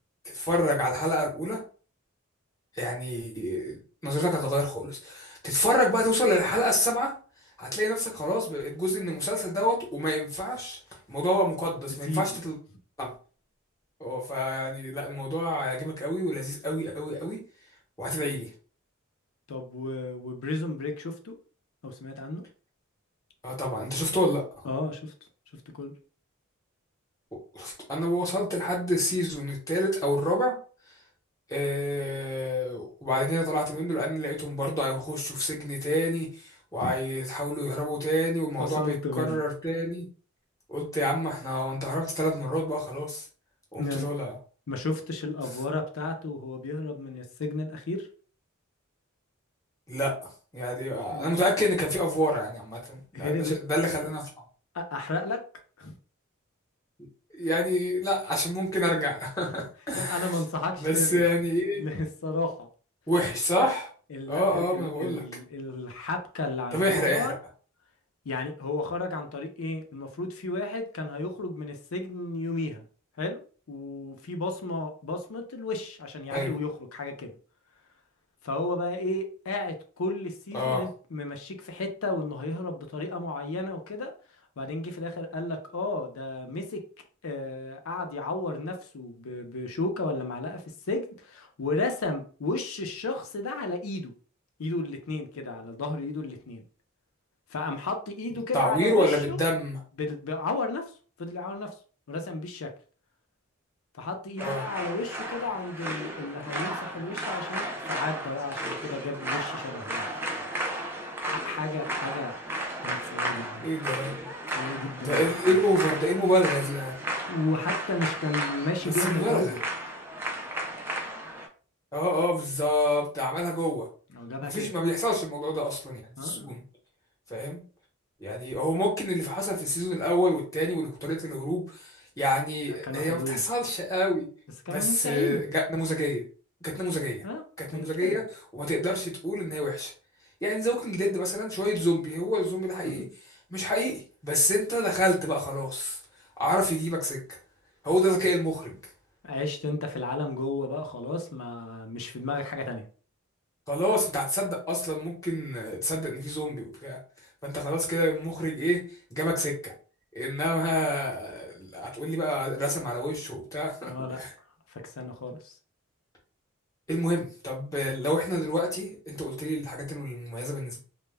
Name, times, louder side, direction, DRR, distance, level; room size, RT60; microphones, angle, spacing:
voice 1, 0.3-1.6 2.7-7.1 7.6-10.8 11.1-12.6 13.0-13.1 14.0-17.4 18.0-18.5 23.4-24.4 27.5-30.6 31.5-40.1 40.7-43.3 43.7-44.3 49.9-50.1 50.5-54.3 57.3-60.3 60.8-61.8 63.1-63.9 64.3-65.2 66.7-67.3 76.3-76.6 80.5-80.9 98.5-99.8 104.4-104.7 113.6-114.3 115.0-116.9 118.8-119.5 121.9-123.9 124.4-126.6 127.3-127.6 128.2-134.2 134.7-136.2 136.6-137.2 137.7-138.2 138.5-139.9 140.4-143.0 143.5-146.0 146.4-147.2 147.8-148.8 153.7-157.0 157.4-158.8 159.1-159.7 160.1-163.9 164.2-164.3 166.9-170.8, left 1 dB, 15° left, -2 dB, 0.8 m, -28 dB
voice 2, 19.5-21.4 21.8-22.4 24.6-25.1 25.7-25.9 36.8-36.9 38.6-39.4 43.8-44.1 44.7-48.1 51.1-51.4 53.1-53.6 54.7-55.4 55.8-55.9 59.9-61.3 61.8-62.7 64.1-67.4 68.3-72.8 73.2-77.3 78.4-84.1 84.6-86.8 87.2-90.6 90.9-94.1 94.6-96.6 97.5-99.4 100.0-100.8 101.2-101.7 102.1-102.7 103.9-110.1 111.2-112.3 112.8-113.7 114.5-115.2 117.3-119.6 124.1-124.7 126.2-126.5 132.7-133.4 134.7-135.4 137.2-137.4 137.7-138.2 142.8-143.0 149.2-152.9 163.8-164.2 164.7-165.5, left 2 dB, 75° left, 5 dB, 0.5 m, -33 dB
sound 1, 104.4-121.5, right 1 dB, 10° right, 0.4 m, -34 dB
2.1 x 2.1 x 3.3 m, 0.40 s
head